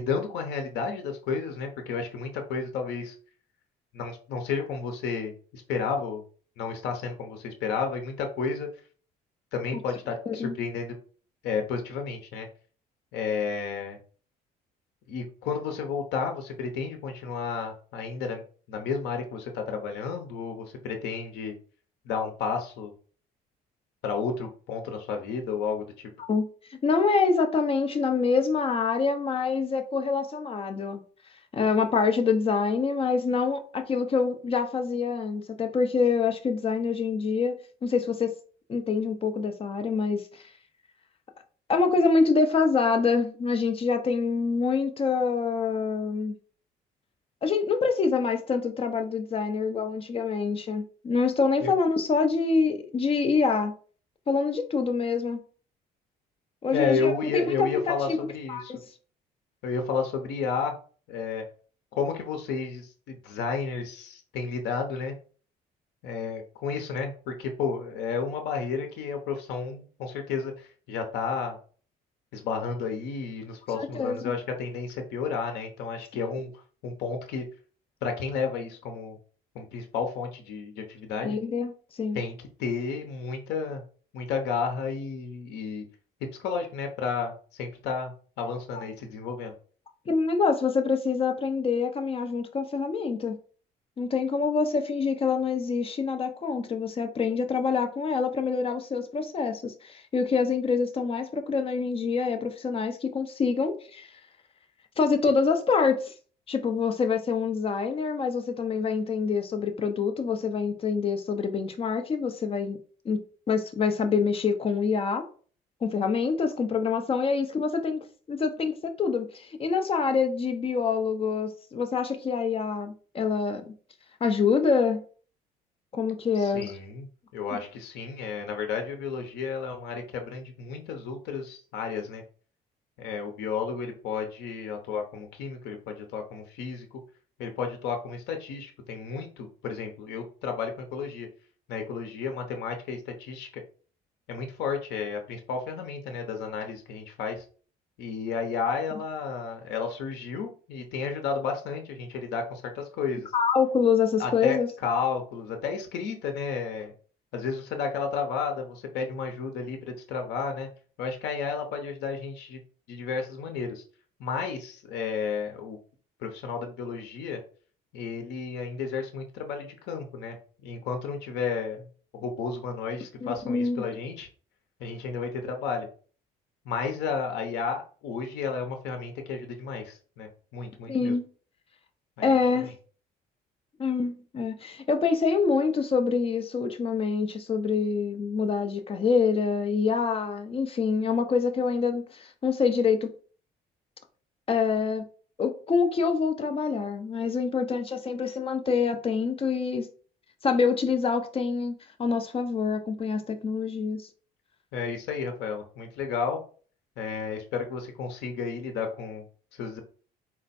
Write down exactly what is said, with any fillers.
lidando com a realidade das coisas, né? Porque eu acho que muita coisa talvez não, não seja como você esperava, ou não está sendo como você esperava, e muita coisa também pode estar te surpreendendo é, positivamente, né? É, e quando você voltar, você pretende continuar ainda na, na mesma área que você está trabalhando, ou você pretende dar um passo para outro ponto na sua vida, ou algo do tipo? Não é exatamente na mesma área, mas é correlacionado. É uma parte do design, mas não aquilo que eu já fazia antes. Até porque eu acho que o design hoje em dia, não sei se você entende um pouco dessa área, mas é uma coisa muito defasada. A gente já tem muita. A gente não precisa mais tanto do trabalho do designer igual antigamente. Não estou nem Eu- falando só de, de I A, falando de tudo mesmo. Hoje em É, dia eu tem ia, muito eu ia falar aplicativo que sobre isso. faz. Eu ia falar sobre I A, é, como que vocês, designers, têm lidado, né, com isso, né? Porque, pô, é uma barreira que a profissão, com certeza, já está esbarrando aí, e nos Com próximos anos eu certeza. acho que a tendência é piorar, né? Então, acho que é um, um ponto que, para quem leva isso como, como principal fonte de, de atividade, Renda, sim. tem que ter muita, muita garra e, e, e psicológico, né? Para sempre estar avançando aí, se desenvolvendo. E no negócio, você precisa aprender a caminhar junto com a ferramenta. Não tem como você fingir que ela não existe e nadar contra. Você aprende a trabalhar com ela para melhorar os seus processos. E o que as empresas estão mais procurando hoje em dia é profissionais que consigam fazer todas as partes. Tipo, você vai ser um designer, mas você também vai entender sobre produto, você vai entender sobre benchmark, você vai, vai, vai saber mexer com I A, com ferramentas, com programação, e é isso que você tem que, você tem que ser tudo. E na sua área de biólogos, você acha que a I A, ela ajuda? Como que é? Sim, eu acho que sim. É, na verdade, a biologia ela é uma área que abrange muitas outras áreas, né? É, o biólogo ele pode atuar como químico, ele pode atuar como físico, ele pode atuar como estatístico. Tem muito, por exemplo, eu trabalho com ecologia. Na ecologia, matemática e estatística é muito forte, é a principal ferramenta, né, das análises que a gente faz. E a I A, ela, ela surgiu e tem ajudado bastante a gente a lidar com certas coisas. Cálculos, essas Até coisas? cálculos, até escrita, né? Às vezes você dá aquela travada, você pede uma ajuda ali para destravar, né? Eu acho que a I A ela pode ajudar a gente de, de diversas maneiras. Mas é, o profissional da biologia, ele ainda exerce muito trabalho de campo, né? E enquanto não tiver robôs humanoides que façam isso pela Uhum. gente, a gente ainda vai ter trabalho. Mas a, a I A, hoje, ela é uma ferramenta que ajuda demais, né? Muito, muito mesmo. Sim. A gente É, também. Hum, é. Eu pensei muito sobre isso ultimamente, sobre mudar de carreira, I A, enfim, é uma coisa que eu ainda não sei direito, é, o- com o que eu vou trabalhar, mas o importante é sempre se manter atento e saber utilizar o que tem ao nosso favor, acompanhar as tecnologias. É isso aí, Rafaela. Muito legal. É, espero que você consiga aí lidar com seus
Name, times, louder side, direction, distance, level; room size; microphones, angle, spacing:
voice 1, 0.0-3.1 3.9-6.2 6.6-8.7 9.5-10.9 11.4-12.5 13.1-14.0 15.1-18.4 18.7-21.6 22.1-22.9 24.0-25.8 51.6-51.7 56.7-58.7 59.6-60.7 61.1-61.4 62.0-65.1 66.0-71.6 72.3-76.5 76.8-77.4 78.0-79.2 79.5-81.4 82.1-83.8 84.1-85.8 86.4-89.5 126.3-127.1 127.3-132.2 133.0-136.9 137.4-141.3 141.7-143.5 144.3-147.4 148.0-153.3 154.2-156.9 157.3-160.7 161.0-162.6 162.9-163.8 164.2-165.8 166.2-167.4 167.9-170.4 170.6-171.8 172.2-174.3 174.8-175.9 176.7-181.2 182.2-182.4 204.7-206.4 207.0-209.2 209.6-209.8, left 5 dB, 85° left, 0.8 m, -32 dB
voice 2, 26.7-31.0 31.5-37.6 37.8-38.3 38.7-40.2 41.7-46.3 47.4-53.7 54.3-55.4 56.6-58.8 73.8-74.3 81.2-81.7 82.0-82.2 88.8-88.9 90.1-93.4 94.0-104.1 105.0-106.1 106.5-112.8 113.0-113.2 113.5-115.2 115.8-118.0 118.3-123.7 124.2-125.0 125.9-126.7 153.3-154.7 173.2-173.8 180.9-181.3 182.2-182.7 183.8-193.1 194.5-195.0 195.4-199.9 200.4-201.7 202.0-204.0, left 5 dB, 35° left, 0.7 m, -26 dB
4.3 x 2.1 x 4.2 m
cardioid pair, 110°, 17 cm